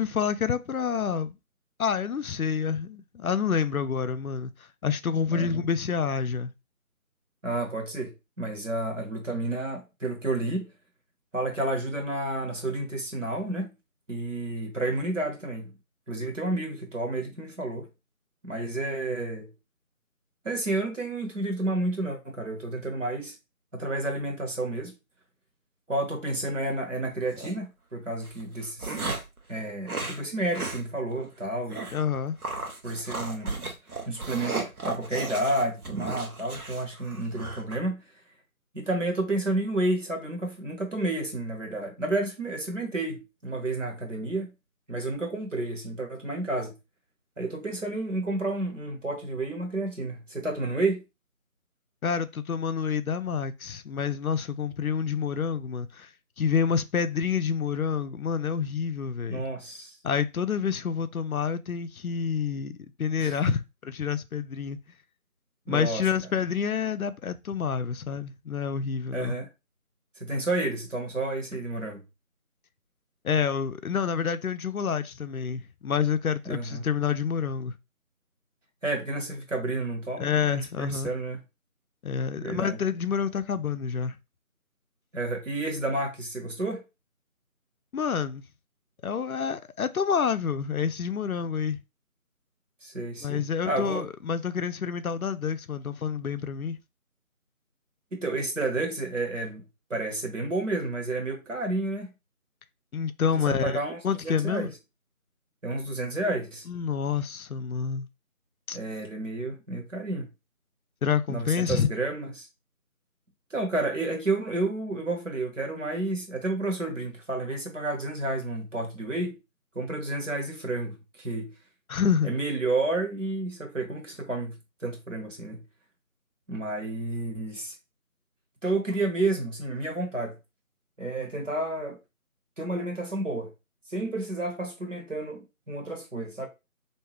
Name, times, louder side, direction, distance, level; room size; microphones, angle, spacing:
voice 1, 0.0-1.4 1.8-4.5 4.8-6.5 31.9-32.4 52.0-56.1 56.4-59.4 60.0-64.8 65.7-69.3 73.2-77.8 80.2-81.1 82.0-84.2 87.9-88.4 89.0-91.8 93.2-96.8 102.9-103.8 104.0-104.7 106.7-108.1 108.7-108.8 111.0-111.9 121.9-122.3, left 7 dB, 75° left, 0.5 m, -28 dB
voice 2, 5.3-5.6 7.4-10.7 11.3-13.7 14.1-15.7 16.1-17.9 18.4-19.5 20.4-23.4 23.7-24.9 25.9-29.0 29.5-31.9 32.8-33.5 34.0-38.0 38.7-44.5 44.9-46.7 47.4-51.0 59.3-59.9 63.2-63.4 65.7-66.0 69.1-69.5 70.2-72.0 76.5-76.8 78.8-81.4 82.4-82.8 85.1-86.8 92.8-94.1 98.1-99.6 99.9-102.1 103.3-104.7 105.6-106.7 108.7-110.3 111.3-112.5 113.5-119.4 119.7-121.5 122.2-125.6 126.5-127.7 128.6-130.4 131.0-132.0 132.6-133.5 133.9-136.5, right 2 dB, 60° right, 1.3 m, -30 dB
sound 1, 27.2-27.5 28.2-29.4 29.9-30.2 30.5-30.8 31.1-31.2 31.7-32.0 32.4-37.8, right 3 dB, 85° right, 1.1 m, -34 dB
3.4 x 2.8 x 3.0 m
figure-of-eight pair, 170°, 43 cm